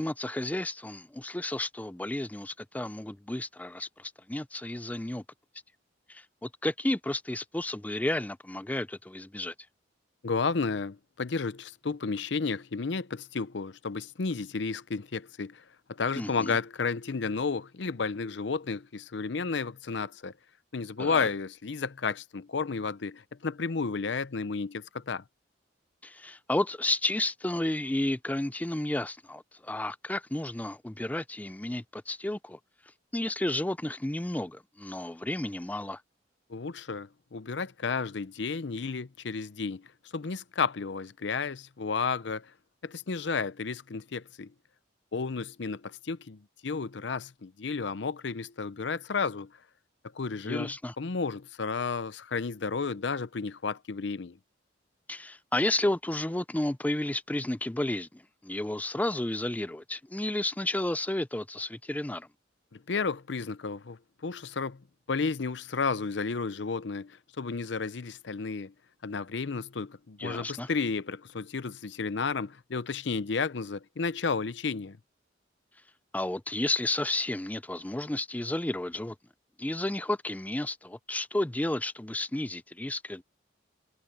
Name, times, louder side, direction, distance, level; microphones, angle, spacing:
voice 1, 0.0-5.2 6.1-9.5 16.2-16.6 21.0-21.3 26.0-32.6 33.1-36.0 50.4-50.9 55.1-62.3 70.2-70.7 76.1-79.2 79.6-83.2, left 1 dB, 10° left, 0.4 m, -32 dB
voice 2, 10.2-15.6 15.9-20.3 20.7-25.2 36.5-42.5 42.8-44.5 45.1-49.5 50.1-54.4 62.7-68.7 69.0-75.0, left 4 dB, 65° left, 0.6 m, -32 dB
head